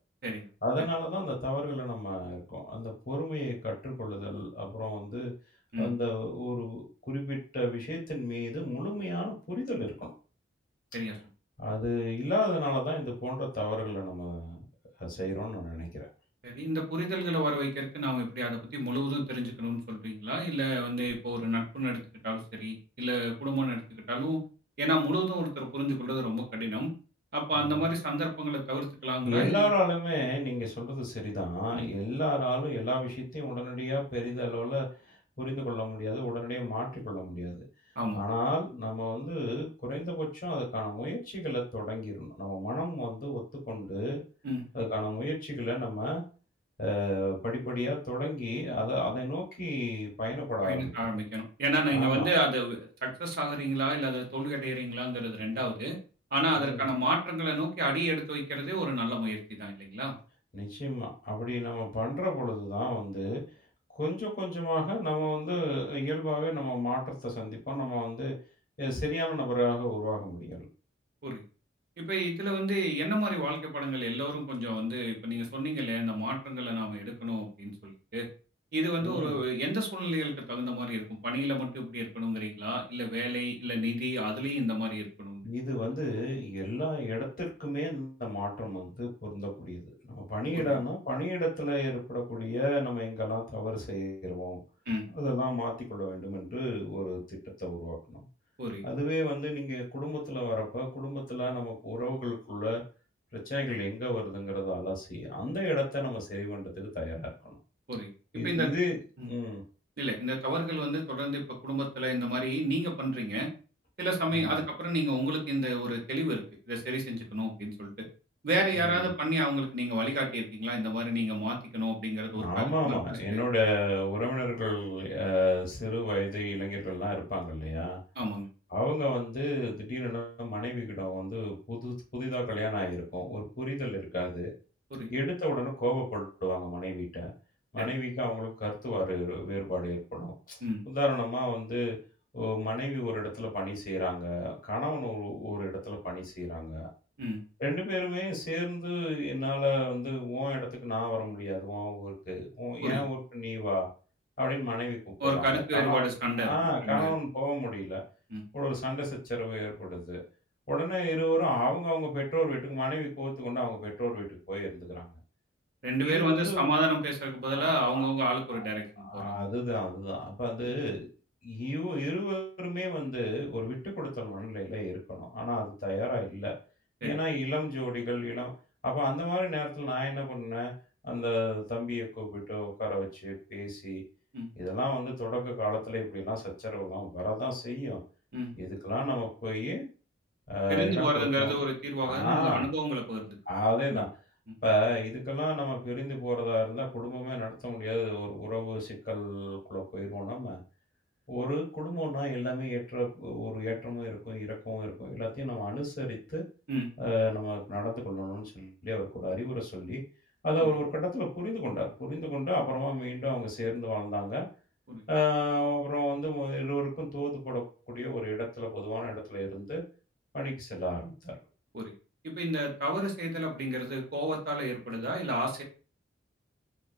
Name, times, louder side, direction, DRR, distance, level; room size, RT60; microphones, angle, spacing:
voice 1, 0.6-5.3 5.8-10.1 11.6-14.6 15.0-16.1 27.6-27.8 29.2-34.9 35.4-37.6 38.1-44.2 44.7-46.2 46.8-50.9 51.9-52.3 56.6-56.8 60.5-63.4 64.0-68.3 68.8-70.6 79.0-79.4 85.4-94.6 95.0-97.2 97.6-98.2 98.8-102.8 103.3-107.5 108.3-109.0 109.2-109.6 114.3-114.6 118.7-119.1 122.3-128.0 128.7-134.5 135.1-137.3 137.7-140.6 140.9-142.0 142.3-146.9 147.6-153.9 154.4-156.0 156.4-158.0 158.5-160.2 160.7-165.1 166.0-166.7 167.5-168.1 168.5-168.6 169.0-171.1 171.4-176.5 177.0-178.5 178.8-180.7 181.0-184.0 184.6-188.0 188.5-189.8 190.5-191.6 192.0-192.7 193.5-194.1 194.6-200.6 201.3-206.4 207.0-210.0 210.4-214.5 215.1-219.8 220.3-221.4, left 1 dB, 45° left, 0 dB, 0.8 m, -32 dB
voice 2, 16.4-24.4 24.8-26.9 27.3-29.7 31.7-31.9 38.0-38.2 44.4-44.6 50.6-56.0 56.3-60.1 71.2-71.4 72.0-78.3 78.7-85.5 90.5-90.8 94.9-95.0 98.6-98.9 107.9-108.1 108.4-108.7 109.2-109.3 110.0-113.5 114.0-118.1 118.4-123.4 128.2-128.5 134.9-135.1 137.8-137.9 140.6-140.8 147.2-147.4 152.8-153.0 155.2-156.5 156.8-157.1 158.3-158.4 165.8-168.8 169.1-169.5 170.6-170.7 177.0-177.1 184.3-184.5 188.3-188.5 190.7-193.4 193.9-194.0 206.7-206.9 210.6-210.7 214.9-215.0 221.7-221.9 222.2-225.6, right 1 dB, 55° right, 1 dB, 0.7 m, -31 dB
2.5 x 2.2 x 2.5 m, 0.36 s
head